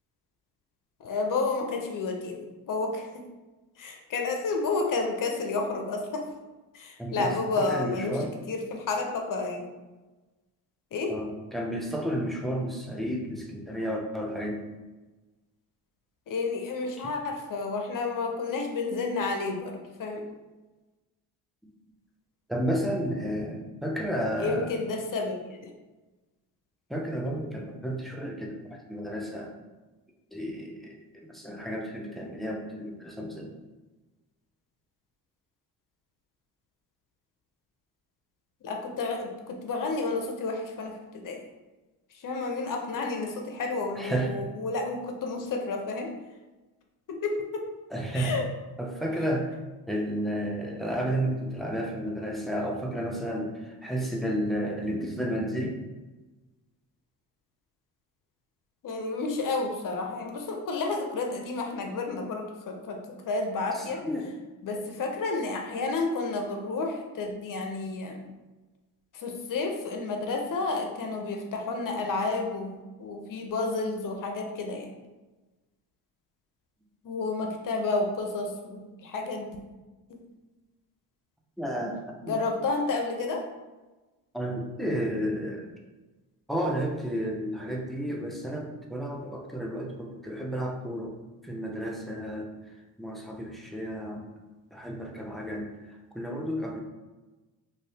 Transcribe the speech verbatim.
آه، بابا ما كانش بيودينا. بابا كان كان اساسا بابا كان مكسل يخرج اصلا. كان لا بيستطول بابا ملوش المشوار. كتير في الحركة فا ايه. اه كان بيستطول المشوار من الصعيد لاسكندرية ولا الحاجات دي. يعني مش عارفة، واحنا ما كناش بنزلنا عليه برضه، فاهم. طب مثلا آه، فاكرة يمكن ده السبب يعني. فاكرة برضه لما كبرت شوية كده رحت المدرسة، دي مثلا حاجة بتحب تعمليها وأنت في المدرسة مثلا؟ لا كنت كنت بغني وانا صوتي وحش وانا في ابتدائي. مش فاهمة مين اقنعني ان صوتي حلو وان و... ولا وكنت مصرة، فاهم. طب فاكرة ال- الألعاب اللي أنت كنت بتلعبها في المدرسة، أو فاكرة مثلا حصة ال- الامتداد المنزلي؟ يعني مش قوي بصراحة، يعني بص كلها ذكريات قديمة، احنا كبرنا برضه ف- فالذكريات بعافية. بس فاكرة ان احيانا كنا بنروح تد يعني في الصيف المدرسة كانوا بيفتحوا لنا ألعاب و... وفي بازلز وحاجات كده يعني، ومكتبة وقصص والحاجات دي. لا، جربتها انت قبل كده؟ أنا كنت اه لعبت الحاجات دي، بس انا كنت بلعب اكتر الوقت كنت بحب العب كوره في المدرسه مع اصحابي في الشارع. بحب اركب عجل. كنا برضو قبل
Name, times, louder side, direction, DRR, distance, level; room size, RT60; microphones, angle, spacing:
voice 1, 1.0-2.4 2.7-3.2 3.8-6.3 6.7-8.2 8.5-9.7 10.9-11.2 16.3-20.2 24.4-25.7 38.6-41.4 42.2-46.1 47.1-47.6 48.1-48.5 58.8-64.0 64.6-68.2 69.1-74.9 77.0-79.6 80.1-80.2 82.2-83.5, left 3 dB, 40° left, 3 dB, 0.8 m, -31 dB
voice 2, 7.0-8.3 11.1-14.7 21.6-21.7 22.5-24.7 26.9-29.5 30.3-33.5 43.9-44.3 47.9-48.4 48.8-49.6 49.9-55.8 63.7-64.3 81.6-82.4 84.3-85.7 86.5-91.1 91.4-92.5 93.0-94.2 94.7-95.7 96.1-96.8, equal, ahead, -1 dB, 0.6 m, -32 dB
2.7 x 2.6 x 3.4 m, 1.2 s
hypercardioid pair, 55°, 47 cm